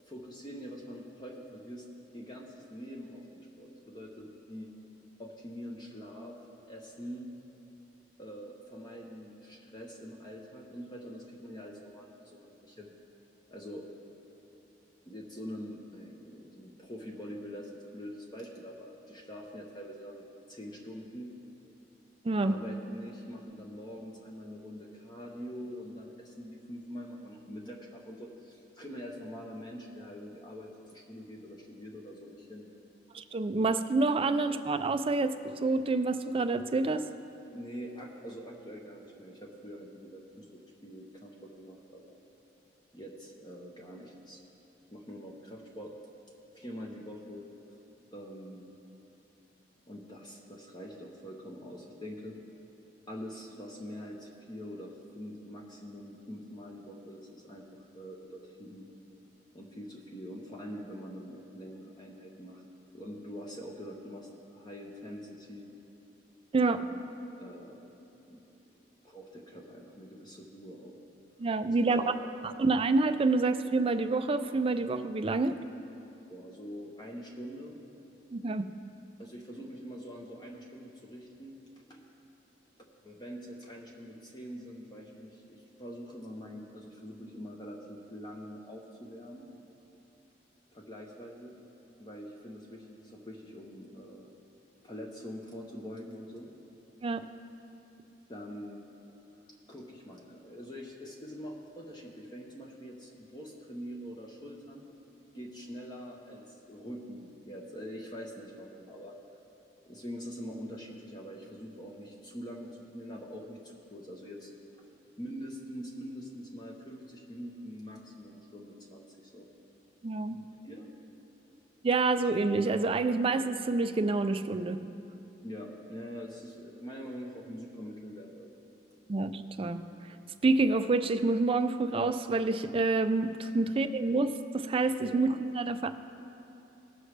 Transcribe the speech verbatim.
fokussieren ja, was man häufig vergisst, ihr ganzes Leben auf den Sport. Das bedeutet, die optimieren Schlaf, Essen, äh, vermeiden Stress im Alltag und so weiter. Und das kriegt man ja als normale Person nicht hin. Also jetzt so ein, ein Profi-Bodybuilder ist jetzt ein blödes Beispiel, aber die schlafen ja teilweise zehn Stunden, ja. Arbeiten nicht, machen dann morgens einmal eine Runde Cardio und dann essen die fünfmal, machen dann noch einen Mittagsschlaf und so. Das kriegt man ja als normaler Mensch, der halt irgendwie arbeitet, zur Schule geht oder studiert oder so nicht hin. Stimmt. Machst du noch anderen Sport, außer jetzt so dem, was du gerade erzählt hast? Nee, also aktuell gar nicht mehr. Ich habe früher wieder Fußball gespielt, Kampfsport gemacht, aber jetzt äh, gar nichts. Ich mache nur noch Kraftsport, viermal die Woche. Ähm, und das, das reicht auch vollkommen aus. Ich denke, alles, was mehr als vier oder fünf, Maximum fünfmal die Woche ist, ist einfach äh, übertrieben und viel zu viel. Und vor allem, wenn man dann längere Einheiten macht. Und du hast ja auch gesagt, du machst High Intensity. Ja. Äh, braucht der Körper einfach eine gewisse Ruhe auch. Ja, wie lange machst du eine Einheit, wenn du sagst viermal die Woche? Viermal die Woche, wie lange? Boah, so eine Stunde. Okay. Also ich versuche mich immer so an so eine Stunde zu richten. Und wenn es jetzt eine Stunde zehn sind, weil ich mich, ich versuche immer mein, also ich versuche mich immer relativ lange aufzuwärmen. Vergleichsweise. Weil ich finde, es wichtig ist auch wichtig, um äh, Verletzungen vorzubeugen und so. Ja. Dann gucke ich mal. Also ich, es ist immer unterschiedlich. Wenn ich zum Beispiel jetzt Brust trainiere oder Schultern, geht es schneller als Rücken jetzt. Also ich weiß nicht warum, aber deswegen ist das immer unterschiedlich. Aber ich versuche auch nicht zu lange zu trainieren, aber auch nicht zu kurz. Also jetzt mindestens, mindestens mal fünfzig Minuten, Maximum Stunde zwanzig so. Ja. Ja. Ja, so ähnlich. Also eigentlich meistens ziemlich genau eine Stunde. Ja, ja, ja, das ist meiner Meinung nach auch ein super Mittelwert. Ja, total. Speaking of which, ich muss morgen früh raus, weil ich ähm, zum Training muss. Das heißt, ich muss leider ver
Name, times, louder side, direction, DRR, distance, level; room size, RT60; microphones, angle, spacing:
voice 1, 0.0-1.8 2.1-4.7 5.2-6.4 6.6-7.3 8.2-12.9 13.5-13.8 15.1-21.3 22.4-32.7 37.5-42.1 42.9-44.4 44.9-45.9 46.5-47.5 48.1-48.7 49.9-52.3 53.1-58.9 59.5-62.6 62.9-65.7 66.8-67.1 67.4-67.8 68.3-68.4 69.0-71.0 71.8-72.4 76.3-77.8 79.2-81.6 81.9-82.0 83.0-89.5 90.7-91.6 92.0-94.3 94.8-96.5 98.3-98.8 99.7-104.9 105.3-109.2 109.9-114.5 115.2-119.5 120.3-120.9 125.4-128.5 135.1-135.2, equal, 25° left, -1 dB, 1.0 m, -44 dB
voice 2, 22.2-22.6 33.1-35.4 35.6-37.0 66.5-66.8 71.4-72.0 72.6-75.6 78.3-78.7 97.0-97.2 120.0-120.4 121.8-124.8 129.1-129.8 130.4-135.3 135.6-135.9, right 3 dB, 30° right, 9 dB, 0.4 m, -27 dB
18.5 x 6.5 x 3.3 m, 2.9 s
head